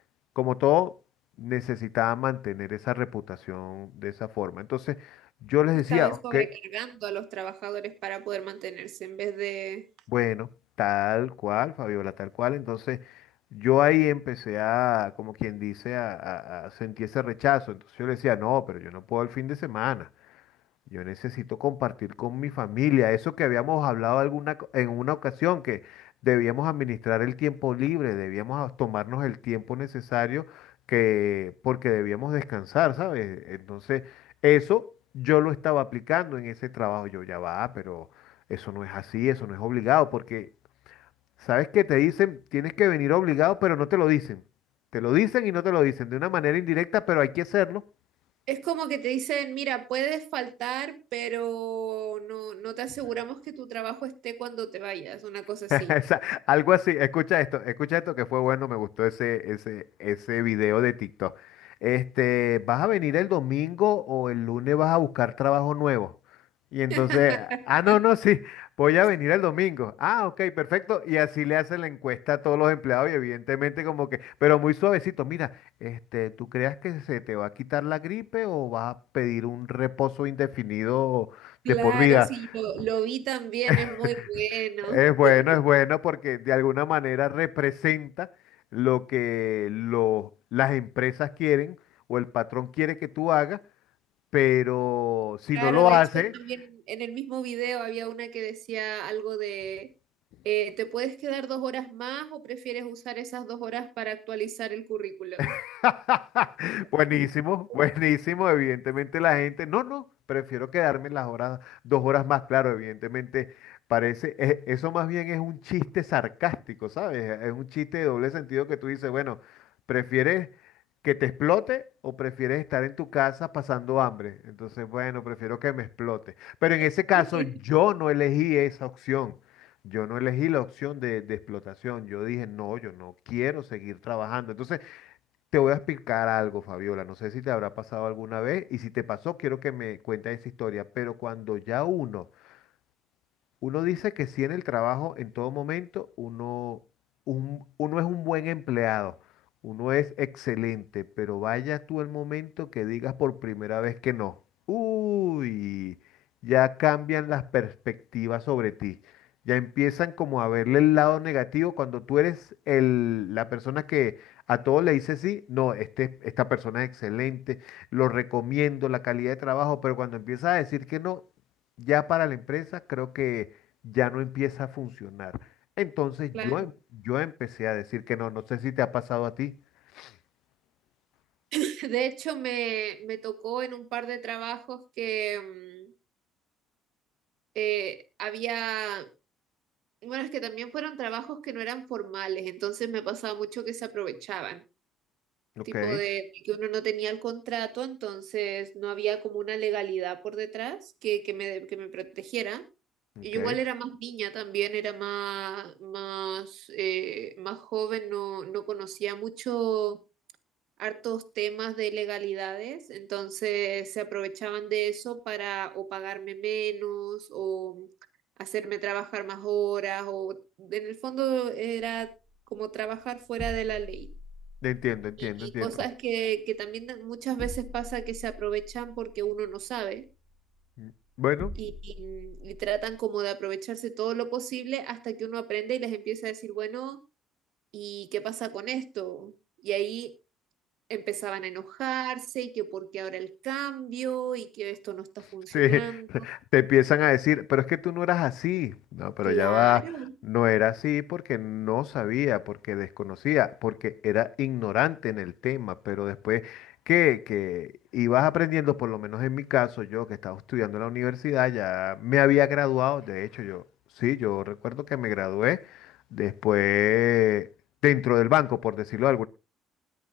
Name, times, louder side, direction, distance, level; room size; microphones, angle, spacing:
voice 1, 0.4-0.9 1.4-5.0 5.4-6.5 10.1-10.5 10.8-13.0 13.5-20.1 20.9-34.9 35.1-38.0 38.5-40.5 41.4-44.4 44.9-47.8 55.7-61.3 61.6-66.1 66.7-75.5 75.8-82.3 83.7-83.9 84.9-88.3 88.7-91.8 92.1-93.6 94.3-96.3 105.4-110.0 110.3-116.6 116.8-119.4 119.9-120.5 121.0-129.3 129.8-135.1 135.5-142.2 143.6-146.8 147.3-149.1 149.6-154.3 154.7-155.9 156.4-159.0 159.5-171.2 171.8-173.5 173.8-175.3 175.8-176.7 177.0-179.5 180.0-180.1 195.6-196.0 203.2-203.5 224.6-225.7 230.8-230.9 231.2-231.5 245.5-249.8 250.2-263.6 264.0-267.5 267.8-269.3, left 14 dB, 80° left, 0.5 m, -26 dB
voice 2, 5.9-9.8 48.5-55.9 66.9-67.6 67.9-68.0 81.6-85.6 95.5-96.0 96.5-99.9 100.4-105.5 127.1-127.5 176.3-176.7 181.5-185.9 187.5-189.1 190.0-194.6 195.6-202.6 203.2-210.0 210.8-217.9 218.4-222.1 222.5-224.1 225.2-230.0 231.6-237.0 237.7-239.3 239.6-240.1 240.9-246.1 249.2-250.1, right 11 dB, 75° right, 1.4 m, -32 dB
sound 1, 221.8-233.0, equal, 10° left, 1.8 m, -43 dB
20.5 x 8.5 x 2.6 m
supercardioid pair, 70°, 0 cm